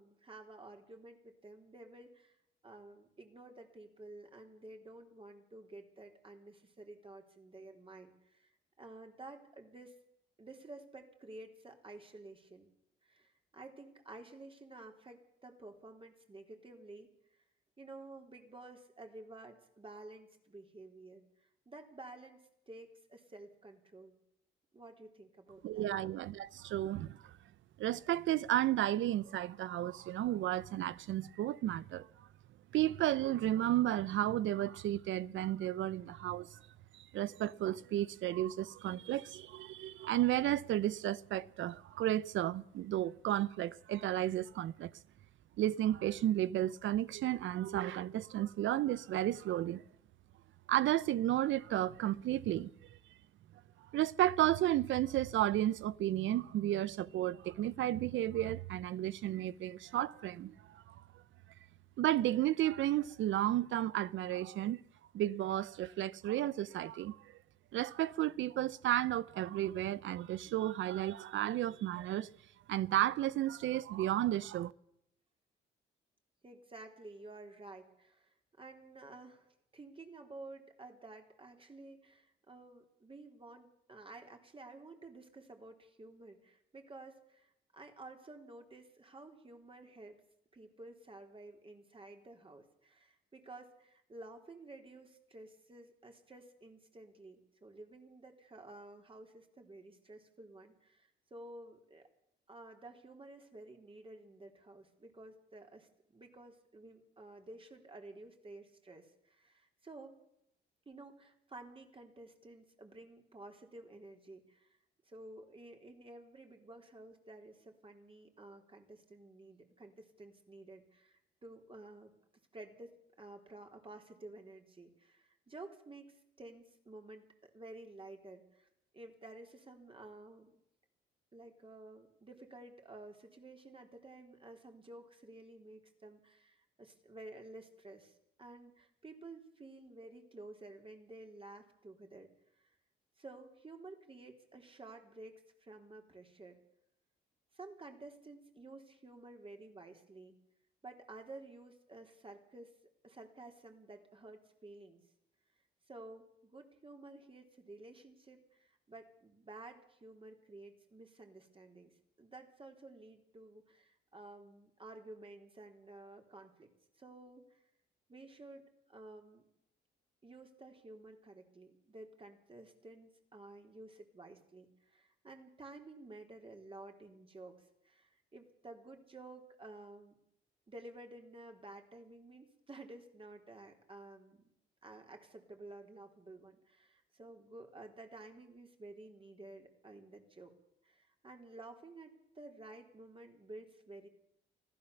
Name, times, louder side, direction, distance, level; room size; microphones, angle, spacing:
voice 1, 0.0-2.4 2.6-9.9 10.4-12.7 13.0-17.1 17.8-24.2 24.7-26.2 76.4-90.2 90.5-102.1 102.5-110.1 110.9-114.8 115.1-122.1 122.5-128.7 128.9-130.6 131.3-142.8 143.2-146.6 147.5-150.4 150.8-152.7 153.0-155.0 155.9-166.7 167.0-167.6 168.1-169.5 170.2-180.2 180.7-184.5 184.8-190.5 190.8-194.1, right 2 dB, 25° right, 3.9 m, -53 dB
voice 2, 25.6-27.3 27.8-32.1 32.7-36.6 36.9-44.9 45.6-49.8 50.7-52.7 53.9-60.8 62.0-64.8 65.1-67.2 67.7-72.3 72.7-74.7, right 13 dB, 75° right, 0.7 m, -33 dB
25.0 x 15.5 x 7.1 m
cardioid pair, 90°, 20 cm